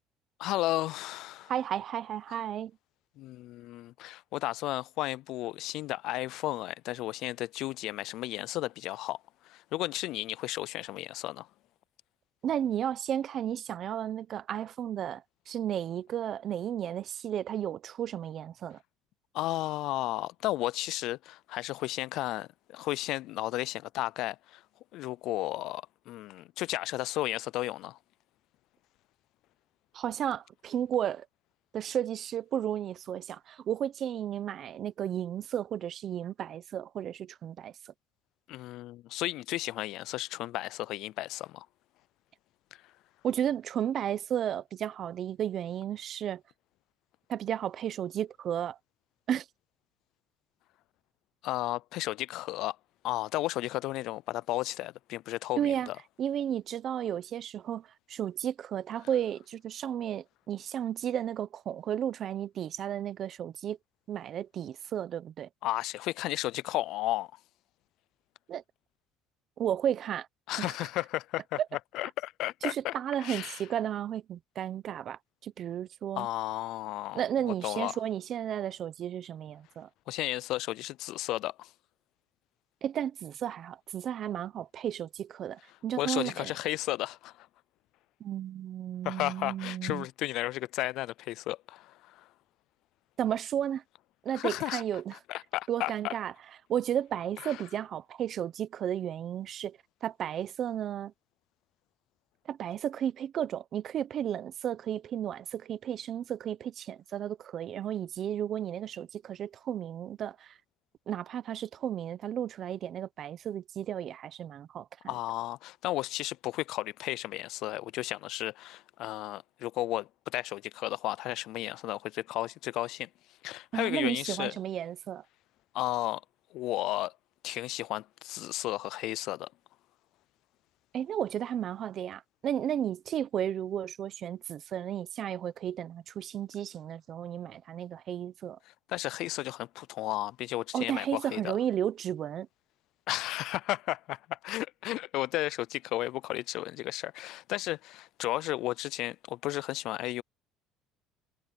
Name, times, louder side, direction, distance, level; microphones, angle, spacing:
voice 1, 0.4-1.5 3.2-9.2 9.4-11.5 19.3-24.6 24.9-28.0 38.5-41.7 51.4-52.8 53.0-56.0 65.6-67.3 70.5-71.6 71.9-72.9 73.2-73.6 76.2-77.2 77.5-77.9 80.1-81.7 86.0-87.5 89.0-92.3 94.3-94.8 95.3-96.1 97.4-97.6 115.1-123.1 123.4-124.5 125.7-126.2 126.5-127.1 127.4-129.5 138.9-141.5 143.1-150.2, left 16 dB, 65° left, 0.4 m, -33 dB
voice 2, 1.5-2.7 12.4-18.8 29.9-31.3 31.7-37.9 43.2-46.4 47.3-48.8 49.3-49.5 55.6-55.9 56.2-63.8 64.1-65.5 68.5-68.6 69.6-70.3 70.6-70.7 72.6-76.3 77.1-79.9 82.8-86.5 88.2-90.1 93.2-93.8 94.2-95.2 95.7-96.3 96.7-101.1 102.5-110.6 111.1-115.1 123.7-125.2 130.9-138.6 140.7-142.5, right 10 dB, 45° right, 0.8 m, -33 dB
cardioid pair, 130°, 0 cm